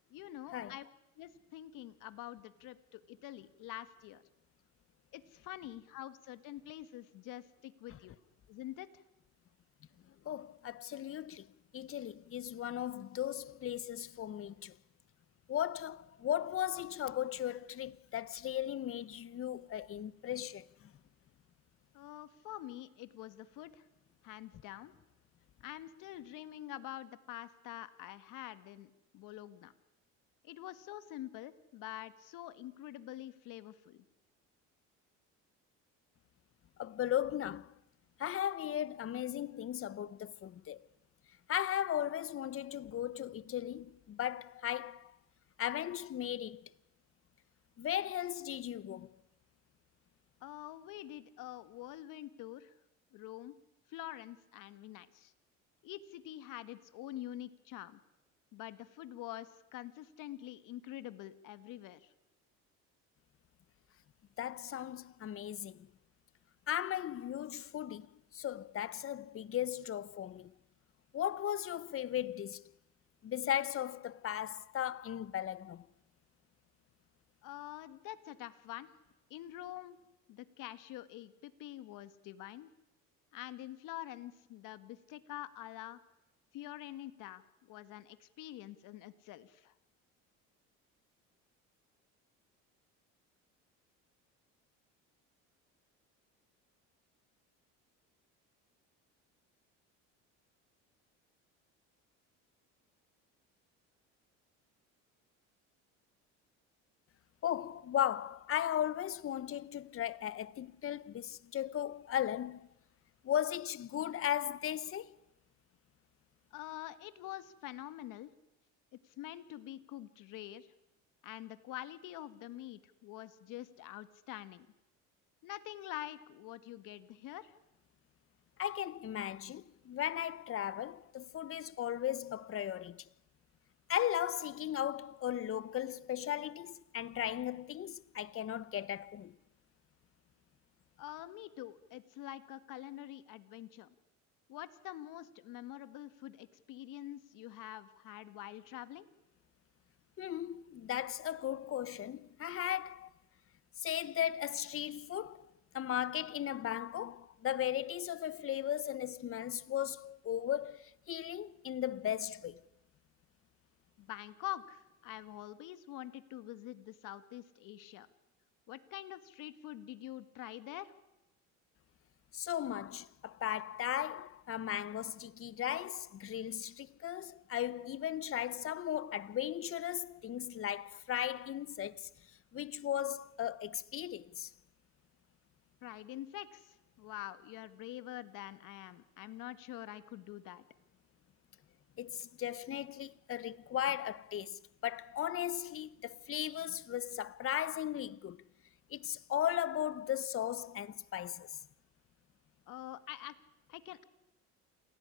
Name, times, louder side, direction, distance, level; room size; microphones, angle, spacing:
voice 1, 0.1-0.9 1.2-4.2 5.1-8.2 8.5-8.9 21.9-23.9 24.2-24.9 25.6-29.7 30.4-34.0 50.4-52.7 53.1-53.6 53.9-55.3 55.8-58.0 58.5-62.1 77.4-78.9 79.3-80.0 80.3-82.7 83.3-86.0 86.5-89.7 116.5-118.3 119.0-120.7 121.2-124.7 125.4-127.5 141.0-143.9 144.5-149.1 164.0-168.1 168.7-170.9 185.8-190.6 202.7-203.4 203.7-204.0, left 14 dB, 65° left, 1.8 m, -46 dB
voice 2, 10.2-11.5 11.7-14.8 15.5-20.9 36.8-37.7 38.2-40.8 41.5-45.1 45.6-46.7 47.8-49.1 64.4-65.8 66.7-70.5 71.1-72.7 73.2-75.9 107.4-112.7 113.2-115.1 128.6-133.1 133.9-139.3 150.2-153.1 153.8-155.5 155.7-162.6 172.3-182.1 182.5-184.5 192.0-198.4 198.9-201.5, left 11 dB, 40° left, 1.0 m, -36 dB
28.0 x 18.0 x 9.9 m
supercardioid pair, 100°, 33 cm